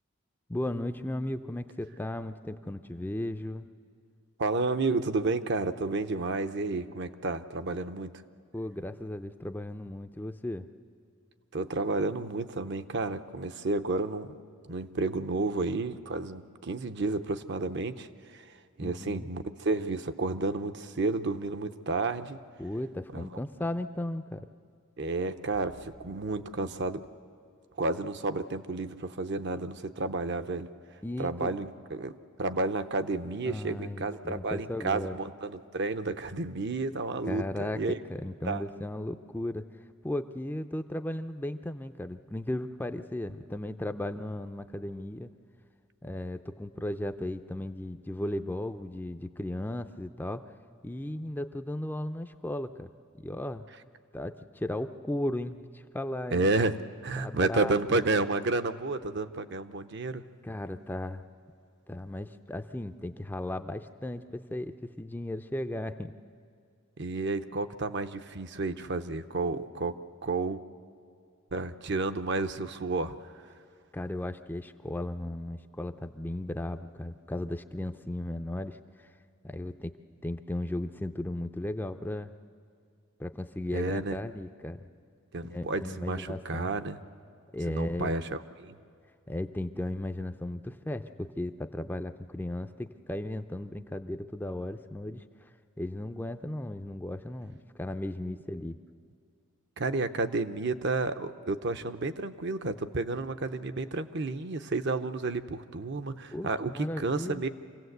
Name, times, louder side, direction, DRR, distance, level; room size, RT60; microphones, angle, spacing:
voice 1, 0.5-3.7 8.5-10.7 18.8-19.3 22.6-24.5 31.0-31.5 33.5-35.2 37.3-39.7 40.0-45.3 46.0-50.4 50.8-52.9 53.2-53.7 54.1-56.5 57.2-57.9 60.4-61.2 61.9-66.1 73.9-79.1 79.4-80.0 80.2-82.3 83.2-84.9 85.4-86.7 87.5-88.1 89.3-95.5 95.8-98.8 106.3-107.5, left 1 dB, 10° left, 9 dB, 0.5 m, -36 dB
voice 2, 4.4-8.2 11.5-14.3 14.6-22.4 23.1-23.3 25.0-27.0 27.8-30.7 31.2-32.1 32.4-38.0 38.4-38.6 56.3-56.7 57.0-60.2 67.0-70.6 71.5-73.4 83.7-84.2 85.3-87.0 87.7-88.8 99.8-107.5, right 3 dB, 55° right, 10 dB, 0.8 m, -31 dB
sound 1, 25.5-27.7 28.0-28.1, right 1 dB, 85° right, 5.3 m, -57 dB
26.0 x 17.0 x 8.0 m, 2.3 s
head